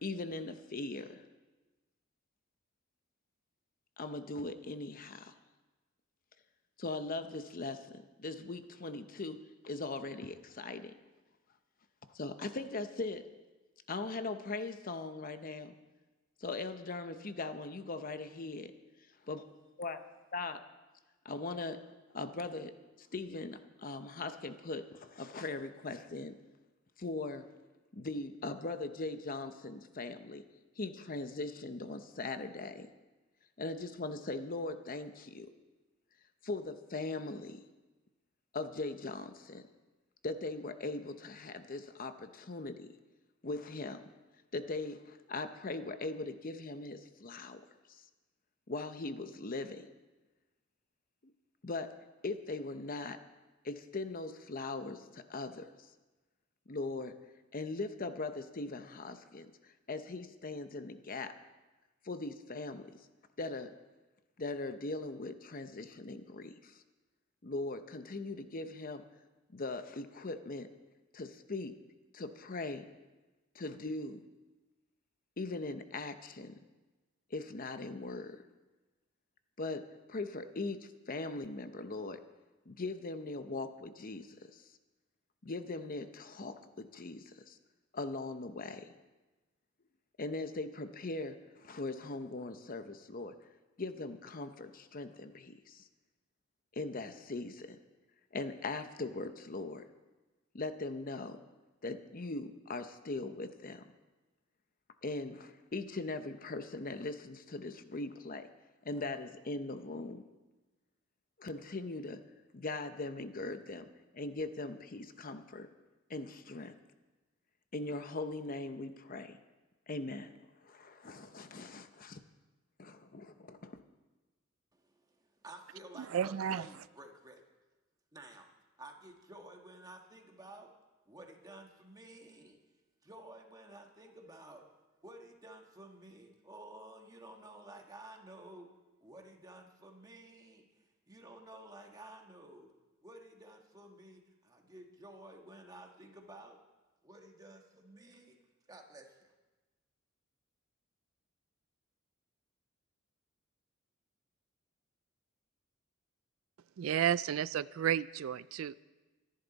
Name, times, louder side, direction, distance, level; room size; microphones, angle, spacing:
voice 1, 0.0-1.2 4.0-5.3 6.8-9.4 9.6-10.9 12.1-13.2 13.9-15.7 16.4-18.7 19.3-19.4 19.8-20.0 20.3-20.6 21.2-21.8 22.1-22.7 23.0-26.3 27.0-27.4 27.9-30.4 30.8-32.9 33.6-35.5 36.4-37.6 38.5-39.6 40.2-42.9 43.4-44.0 44.5-47.6 47.9-48.0 48.7-49.9 51.2-51.3 51.6-51.9 52.2-53.2 53.6-55.9 56.7-57.2 57.5-61.3 62.0-62.9 63.4-63.7 64.4-66.8 67.4-69.0 69.5-70.7 71.1-71.7 72.1-72.9 73.5-74.2 75.4-76.5 77.3-78.4 79.6-79.8 80.1-82.2 82.7-84.6 85.4-87.6 87.9-88.9 90.2-93.3 93.8-95.8 96.7-97.8 98.3-99.8 100.5-101.4 101.8-103.8 105.0-108.5 108.8-110.2 111.4-112.2 112.5-113.9 114.1-115.7 116.1-116.7 117.7-119.4 119.9-120.3 120.6-122.2 122.8-123.8, left 3 dB, 45° left, 0.8 m, -40 dB
voice 2, 124.7-127.4 128.1-128.5 128.8-130.7 131.0-132.6 133.0-134.7 135.0-138.7 139.0-142.7 143.0-146.6 147.0-148.4 148.7-149.3, right 1 dB, 20° right, 1.5 m, -53 dB
voice 3, 126.1-126.7 156.8-158.7, right 9 dB, 90° right, 0.3 m, -32 dB
24.5 x 10.5 x 4.1 m
head